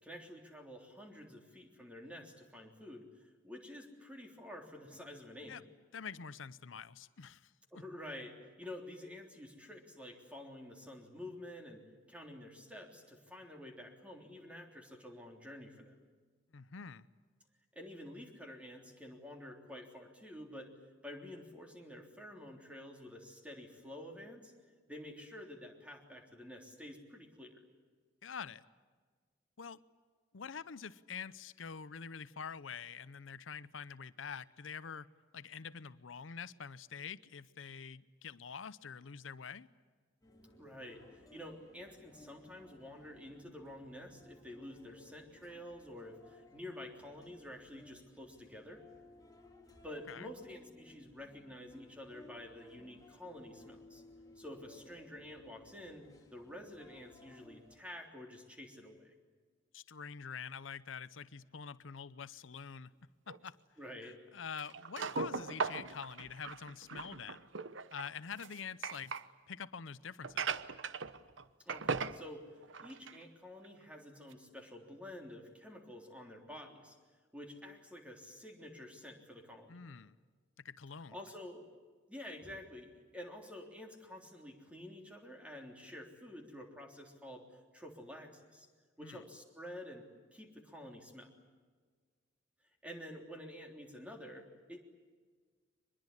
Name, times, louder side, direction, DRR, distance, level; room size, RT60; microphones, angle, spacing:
voice 1, 0.0-5.6 7.7-16.0 17.7-20.7 21.0-24.5 24.9-27.6 40.6-48.8 49.8-54.0 54.3-59.1 63.8-64.2 71.6-72.5 72.8-77.0 77.3-79.8 81.1-81.7 82.1-88.7 89.0-90.0 90.3-91.3 92.8-94.8, left 1 dB, 5° right, 2 dB, 3.4 m, -49 dB
voice 2, 5.9-7.5 16.5-17.1 28.2-28.6 29.6-29.8 30.3-35.1 35.3-39.7 50.1-50.3 59.7-62.9 63.3-63.6 64.0-67.5 67.9-69.1 69.5-70.6 79.7-80.2 80.6-81.2 89.0-89.2, left 6 dB, 90° left, 16 dB, 0.7 m, -46 dB
sound 1, 40.2-57.8, left 1 dB, 20° left, 2.5 m, -60 dB
sound 2, 63.3-63.4 64.6-69.3 70.2-71.4 71.7-72.2 72.6-73.2 73.6-73.7 74.3-74.4, right 5 dB, 75° right, 0.9 m, -39 dB
24.0 x 21.5 x 9.9 m, 1.5 s
head